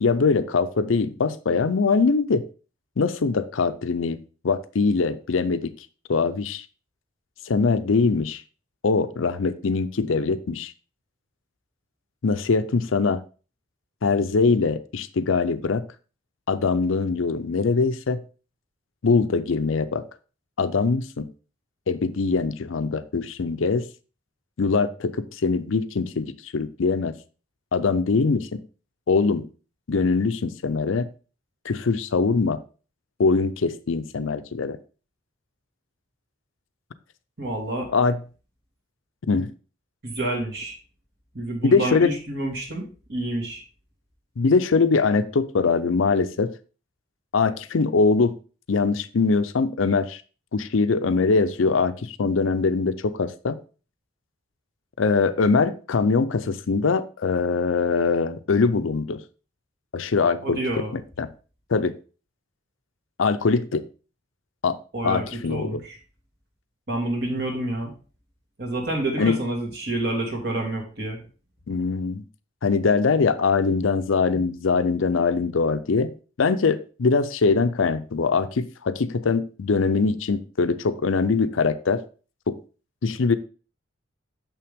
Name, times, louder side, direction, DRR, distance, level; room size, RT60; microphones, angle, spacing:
voice 1, 0.0-2.4 3.0-5.7 6.1-6.6 7.5-8.4 8.8-10.7 12.2-13.2 14.0-15.8 16.5-18.2 19.0-20.0 20.6-21.3 21.9-23.8 24.6-27.2 27.7-28.6 29.1-29.5 29.9-31.1 31.6-32.6 33.2-34.8 37.9-38.2 39.3-39.5 41.6-42.1 44.4-46.5 47.3-48.4 48.7-50.2 50.5-53.6 55.0-59.2 59.9-60.6 60.9-61.3 61.7-62.0 63.2-63.8 64.6-64.8 65.0-65.8 69.2-69.4 71.7-72.2 72.6-82.0 82.5-82.6 83.0-83.4, left 4 dB, 80° left, 12 dB, 0.5 m, -22 dB
voice 2, 37.4-37.9 40.0-40.8 41.3-42.8 43.1-43.6 60.4-60.9 64.9-66.0 66.9-67.9 68.6-71.2, right 1 dB, 55° right, 1 dB, 2.1 m, -28 dB
6.9 x 5.8 x 3.5 m, 0.36 s
head